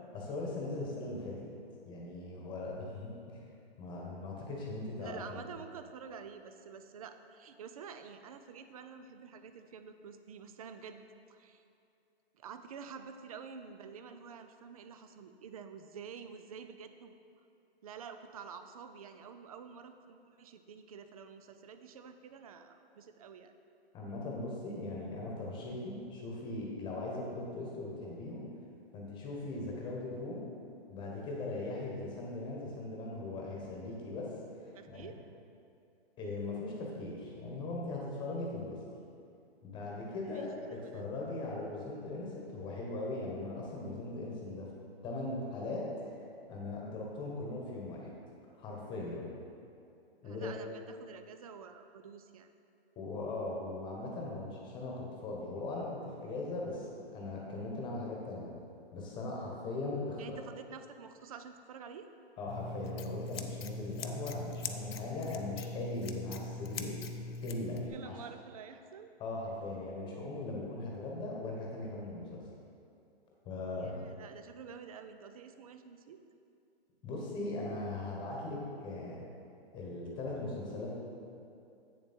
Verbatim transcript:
اصل هو لسه نازل السنه اللي فاتت يعني هو ما ما اعتقدش ان انت لا لا تعرفي. عامة ممكن اتفرج عليه، بس بس لا يعني، بس انا يعني انا اتفاجئت بقى ان انا بحب الحاجات اللي فيها بلوت تويست دي، بس انا بجد قعدت كده حبة كتير قوي مبلمة، اللي هو انا مش فاهمة ايه اللي حصل، ايه ده وازاي وازاي بجد و... لا لا وكنت على اعصابي يعني، اول اول مرة فيلم يشدني كده، فلو المسلسلات دي شبه كده انا بسيط قوي يعني. عامة بصي يعني انا ترشيحي شوفي لو عايزة بلوت تويست وبتحبيهم، فانت شوفي ذا كراودد روم، وبعد كده ريحي في ذا ساند مان. ذا ساند مان هو هيسليكي بس. تفكير. بعد إيه ما فيهوش تفكير يعني، هو انت هتتفرجي تتبسطي. بعد كده ماشي حلو ده. اتفرجي على ريزونت انسنت، هو حلو قوي يعني. انا اصلا ريزونت انسنت ده في ثماني حلقات انا ضربتهم كلهم في يوم واحد حرفيا. آه، لا انا بجد اخد الاجازة و- وادوس يعني. واه وعامة هو مش عشان انا كنت فاضي، هو انا كنت في اجازة بس انا كان ممكن اعمل حاجات تانية. بس انا حرفيا يعني انت اخترت. فضيت نفسك مخصوص عشان تتفرج عليه؟ اه حرفيا انا قلت انا مش نازل القهوة، انا مش هعمل حاجة، انا مش قايم من على السرير الا غير لما عشان. اعرف اللي هيحصل. اه حرفيا يعني مش هقوم الا لما اكون هتغدى وارجع تاني اكمل المسلسل. ياه لا ده شكله جامد قوي، انت قلت لي اسمه ايه عشان نسيت؟ فبصي انا هبعت لك الثلاث مسلسلات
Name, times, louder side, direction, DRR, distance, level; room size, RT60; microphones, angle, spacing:
voice 1, 0.1-1.4 1.9-3.1 3.8-5.4 23.9-28.4 28.9-30.5 30.9-34.3 34.6-35.1 36.2-38.8 39.6-44.7 45.0-45.8 46.5-48.1 48.6-49.3 50.2-50.5 53.0-58.5 58.9-60.4 62.4-67.0 67.4-68.2 69.2-72.4 73.4-74.0 77.0-79.2 79.7-81.0, left 2 dB, 15° left, -2 dB, 1.3 m, -39 dB
voice 2, 5.0-11.6 12.3-17.1 17.8-23.5 34.7-35.1 40.2-41.0 50.2-52.5 60.2-62.1 67.8-69.1 73.7-76.2, right 6 dB, 35° right, 9 dB, 0.5 m, -49 dB
Scissors, 62.5-67.9, left 3 dB, 65° left, 0.8 m, -41 dB
8.2 x 7.3 x 4.4 m, 2.6 s
hypercardioid pair, 150°, 32 cm